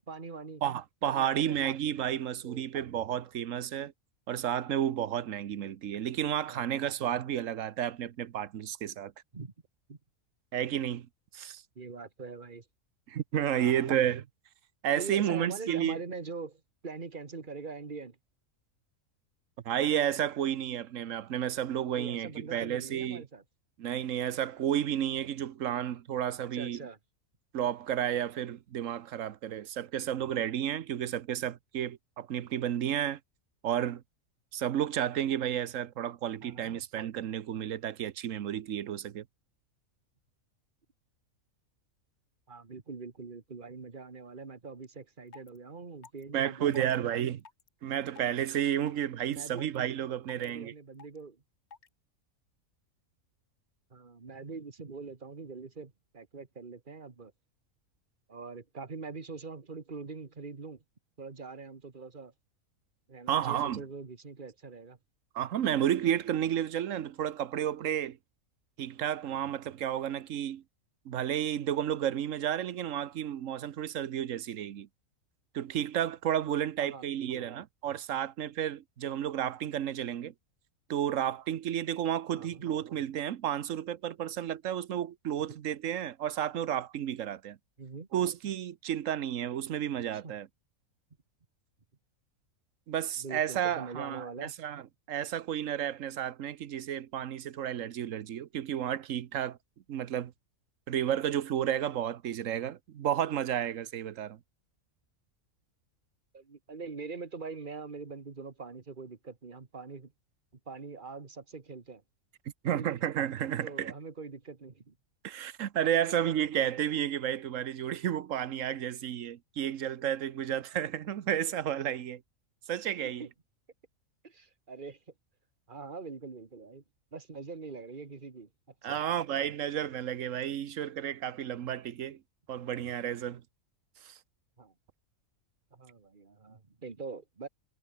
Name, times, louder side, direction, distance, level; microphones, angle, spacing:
voice 1, 0.1-0.6 1.1-1.7 2.4-2.7 6.5-6.7 9.3-9.5 9.9-10.0 11.8-12.7 13.6-14.0 14.9-18.2 22.0-23.4 26.4-27.0 36.4-36.8 42.5-47.3 49.2-49.7 50.3-51.4 53.9-57.3 58.3-60.8 61.2-62.3 63.1-65.0 76.8-77.6 82.4-82.7 85.4-85.5 87.8-88.1 90.1-90.3 93.2-94.5 106.3-110.1 110.7-112.0 112.8-113.0 113.6-115.0 123.0-123.3 124.2-125.0 125.7-126.8 127.1-128.5 128.8-129.0 134.6-134.7 135.7-137.5, right 4 dB, 35° right, 1.9 m, -43 dB
voice 2, 0.6-3.9 4.3-9.1 10.5-11.1 11.3-11.6 13.1-14.2 14.8-16.0 19.6-23.2 23.8-26.8 27.5-33.2 33.6-34.0 34.5-39.2 46.3-47.4 47.8-50.7 63.3-63.8 65.3-68.2 68.8-70.6 71.1-74.9 75.5-80.3 80.9-87.6 88.1-90.5 92.9-94.8 95.1-99.6 99.9-100.3 100.9-104.4 112.6-113.9 115.2-122.2 122.7-123.2 128.8-132.2 132.5-133.4 134.0-134.1, right 10 dB, 65° right, 1.2 m, -32 dB
sound 1, 44.8-44.9 45.3-45.6 46.0-46.2 46.7-47.0 47.4-47.7 48.2-48.4 48.8-49.0 49.6-49.8 50.3-50.5 51.0-51.2 51.7-51.9, left 5 dB, 50° left, 1.9 m, -51 dB
omnidirectional pair, 1.5 m